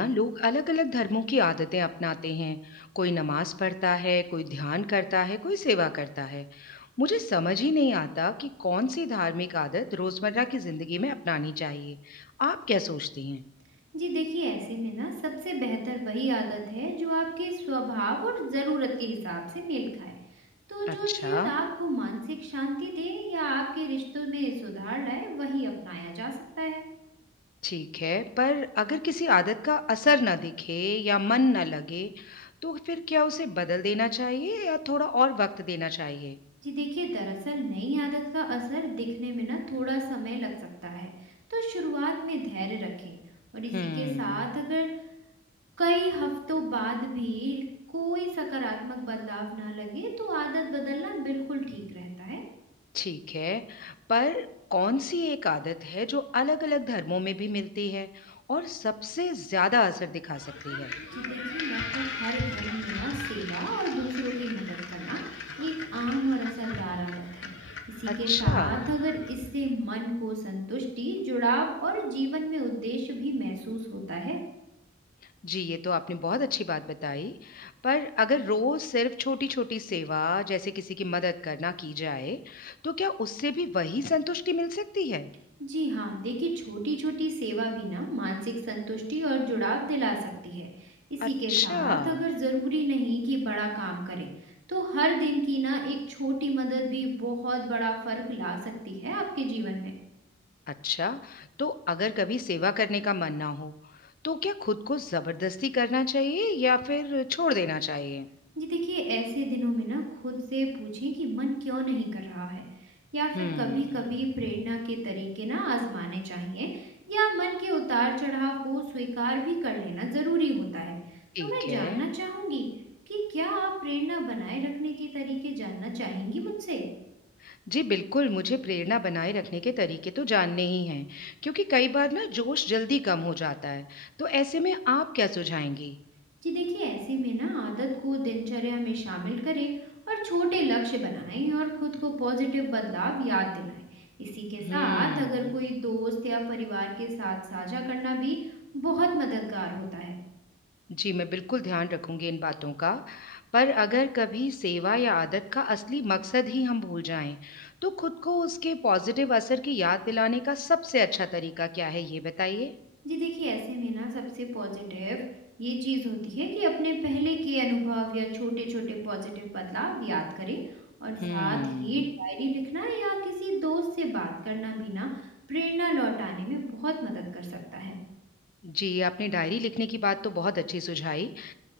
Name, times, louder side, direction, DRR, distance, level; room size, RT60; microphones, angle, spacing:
voice 1, 0.0-13.4 20.9-21.5 27.6-36.4 43.7-44.5 52.9-60.9 68.1-68.9 75.4-85.3 91.2-92.2 100.7-103.7 104.2-108.3 113.3-114.0 121.4-122.0 127.4-136.0 144.6-145.5 150.9-162.7 171.2-172.1 178.6-181.5, left 4 dB, 50° left, 15 dB, 0.6 m, -28 dB
voice 2, 13.9-20.1 20.7-26.8 36.6-40.5 40.8-41.1 41.5-43.2 43.5-44.9 45.8-47.6 47.9-52.4 61.1-67.5 68.0-74.4 85.6-94.3 94.7-99.9 108.6-112.6 113.1-121.0 121.4-122.7 123.1-126.8 136.4-148.4 148.7-150.1 163.0-165.2 165.6-170.6 171.0-175.2 175.5-177.9, right 1 dB, 80° right, 0 dB, 3.0 m, -30 dB
sound 1, 60.4-69.7, left 3 dB, 85° left, 1.3 m, -36 dB
16.0 x 6.6 x 7.2 m, 0.86 s
head